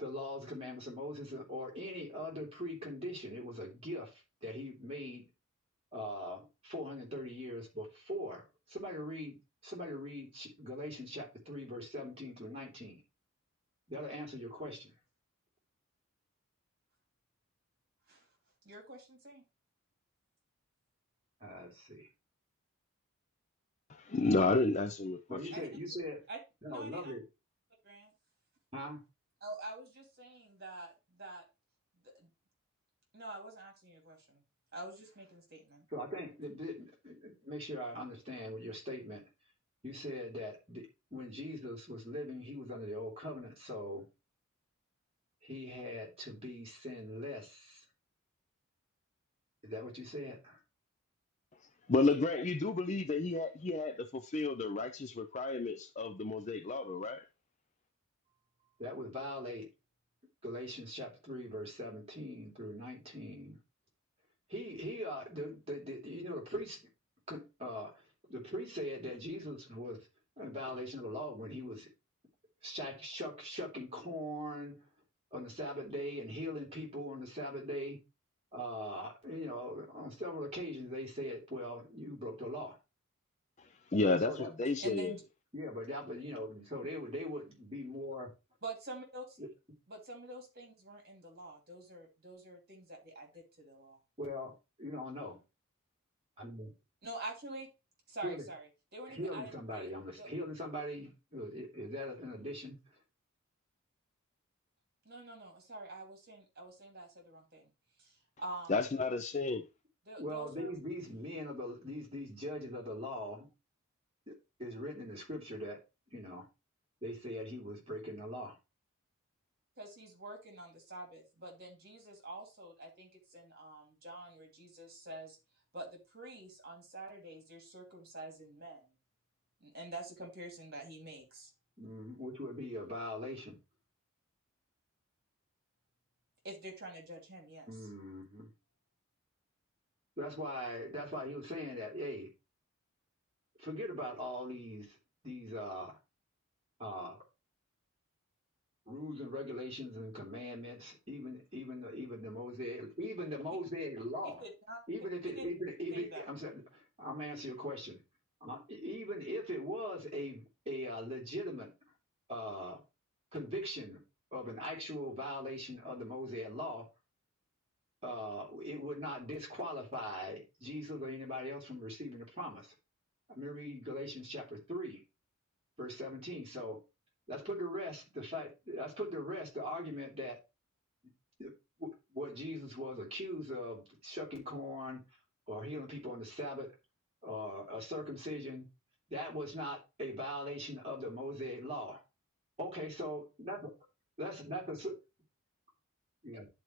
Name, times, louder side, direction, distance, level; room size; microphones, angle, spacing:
voice 1, 0.0-4.1 4.4-5.2 5.9-13.0 13.9-14.9 21.4-22.1 25.3-26.2 26.6-27.2 28.7-29.0 35.9-39.2 39.8-44.1 45.4-47.8 49.6-50.6 58.8-59.7 60.4-63.6 64.5-66.8 67.3-68.0 68.3-70.1 70.4-71.9 72.6-74.8 75.3-78.0 78.5-82.8 84.2-84.5 85.5-88.3 89.4-89.5 94.2-95.4 96.4-96.7 98.2-98.5 99.1-102.8 110.2-113.5 114.3-115.8 116.1-116.4 117.0-118.5 131.8-133.6 137.7-138.5 140.2-142.3 143.6-145.0 145.2-146.0 146.8-147.2 148.9-154.4 154.9-158.0 158.4-161.7 162.3-162.8 163.3-164.0 164.3-166.9 168.0-172.7 173.3-175.0 175.8-176.8 177.3-180.4 181.4-181.5 181.8-185.0 185.5-186.7 187.2-188.7 189.1-192.0 192.6-193.7 194.2-194.9 196.2-196.5, equal, 25° right, 2.9 m, -41 dB
voice 2, 18.6-19.4 25.5-25.7 26.3-26.4 26.7-27.1 27.8-28.1 29.4-31.4 32.0-32.3 33.1-34.4 34.7-35.9 84.8-85.2 88.6-89.4 89.9-94.0 97.0-97.7 98.1-99.9 100.2-100.3 105.0-107.7 108.0-108.7 110.1-110.7 119.8-125.4 125.7-128.9 129.6-131.5 136.4-137.7 154.4-154.8 155.4-155.5 155.9-156.2, right 2 dB, 45° right, 2.5 m, -47 dB
voice 3, 23.9-25.5 51.9-57.2 83.6-85.1 108.7-109.7, left 3 dB, 30° left, 0.4 m, -32 dB
11.0 x 4.4 x 3.1 m
head